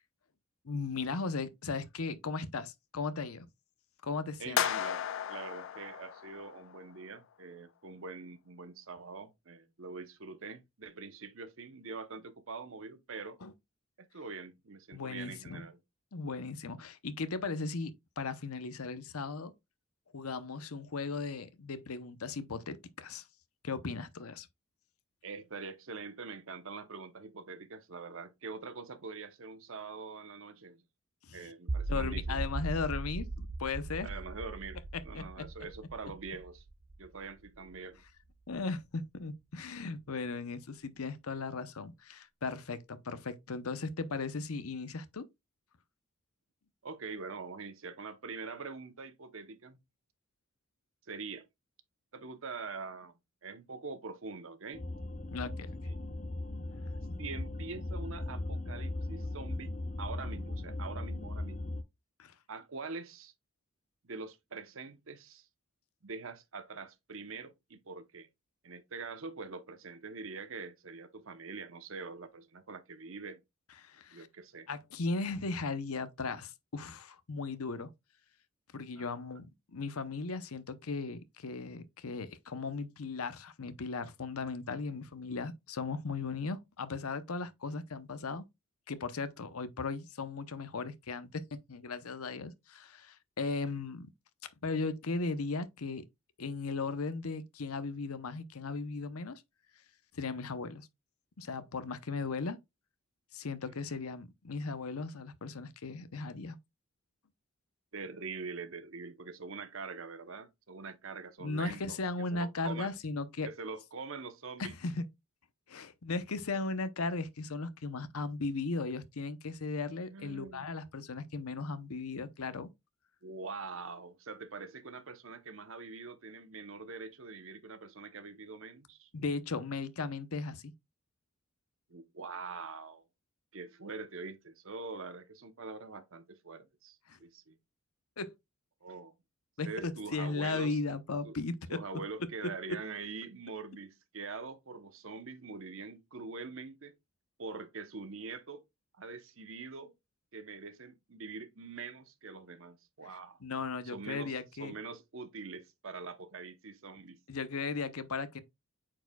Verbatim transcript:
Mira, José, ¿sabes qué? ¿Cómo estás? ¿Cómo te ha ido? ¿Cómo te Hey, sientes? muy bien. La verdad es que ha sido un buen día. Eh, fue un buen, un buen sábado. Eh, lo disfruté de principio a fin. Día bastante ocupado, movido, pero estuvo bien. Me siento bien en Buenísimo, general. buenísimo. ¿Y qué te parece si para finalizar el sábado jugamos un juego de, de preguntas hipotéticas? ¿Qué opinas tú de eso? Eh, estaría excelente. Me encantan las preguntas hipotéticas. La verdad, ¿qué otra cosa podría ser un sábado en la noche? Eh, me parece Dormi- magnífico. Además de dormir, puede ser. Además de dormir. No, no, eso, eso es para los viejos. Yo todavía no soy tan viejo. Bueno, en eso sí tienes toda la razón. Perfecto, perfecto. Entonces, ¿te parece si inicias tú? Ok, bueno, vamos a iniciar con la primera pregunta hipotética. Sería, esta pregunta es un poco profunda, ¿ok? Ok, ok. Si empieza una apocalipsis zombie ahora mismo, o sea, ahora mismo, ahora mismo, ¿a cuáles de los presentes dejas atrás primero y por qué? En este caso, pues los presentes diría que sería tu familia, no sé, o las personas con las que vives, yo qué sé. ¿A quiénes dejaría atrás? Uf, muy duro. Porque yo amo Ajá. mi familia, siento que, que, que es como mi pilar, mi pilar fundamental y en mi familia somos muy unidos, a pesar de todas las cosas que han pasado, que por cierto, hoy por hoy son mucho mejores que antes, gracias a Dios. Em, pero yo creería que en el orden de quién ha vivido más y quién ha vivido menos, serían mis abuelos. O sea, por más que me duela, siento que serían mis abuelos a las personas que dejaría. Terrible, terrible, porque son una carga, ¿verdad? Son una carga, son No es que lentos, sean que se una los carga, comen, sino que que se los comen los zombies. no es que sean una carga, es que son los que más han vivido. Ellos tienen que cederle el lugar a las personas que menos han vivido, claro. Wow, o sea, ¿te parece que una persona que más ha vivido tiene menor derecho de vivir que una persona que ha vivido menos? De hecho, médicamente es así. Wow, qué fuerte, ¿oíste? Eso, la verdad es que son palabras bastante fuertes. Sí, sí. Oh, Pero ustedes, tus si es la abuelos, vida, tu- tus papito. abuelos quedarían ahí mordisqueados por los zombies, morirían cruelmente porque su nieto ha decidido que merecen vivir menos que los demás. Wow, No, no, yo son menos, creería son que, menos útiles para el apocalipsis zombies. yo creería que para que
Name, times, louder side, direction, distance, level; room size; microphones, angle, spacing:
voice 1, 0.6-3.5 4.0-4.6 13.4-13.5 14.9-15.6 16.1-19.5 20.1-23.2 23.6-24.5 31.3-31.4 31.9-34.1 34.9-35.5 38.5-45.3 55.3-55.7 62.2-62.3 73.8-74.3 74.7-77.9 78.7-88.5 88.9-94.1 94.6-96.1 96.4-99.4 100.1-100.9 101.4-102.6 103.3-106.6 111.4-113.5 114.6-115.0 115.7-122.7 129.1-130.7 137.1-137.2 138.2-138.3 139.6-141.8 153.4-154.7 157.3-158.4, left 4 dB, 90° left, 0.8 m, -37 dB
voice 2, 4.4-5.0 5.3-13.4 14.0-15.8 25.2-30.8 31.3-32.4 34.0-36.6 37.0-38.0 46.8-49.8 51.1-51.4 52.1-54.8 55.9-56.0 57.2-59.7 60.0-61.6 62.5-63.3 64.0-65.5 66.0-68.3 68.6-73.4 74.1-74.7 79.0-79.1 103.6-103.8 107.9-112.0 112.3-112.9 113.4-114.7 120.1-120.7 123.2-129.1 131.9-133.0 133.5-137.6 138.8-139.1 139.6-140.8 141.2-141.3 141.7-146.9 147.4-148.6 149.0-149.9 150.3-153.4 153.8-154.3 154.6-157.2, right 4 dB, 70° right, 0.9 m, -44 dB
sound 1, 4.6-6.8, left 10 dB, 65° left, 0.3 m, -34 dB
sound 2, 31.7-37.8, right 2 dB, 30° right, 0.4 m, -39 dB
sound 3, 54.7-61.8, left 2 dB, 35° left, 0.6 m, -38 dB
8.7 x 4.7 x 2.3 m
head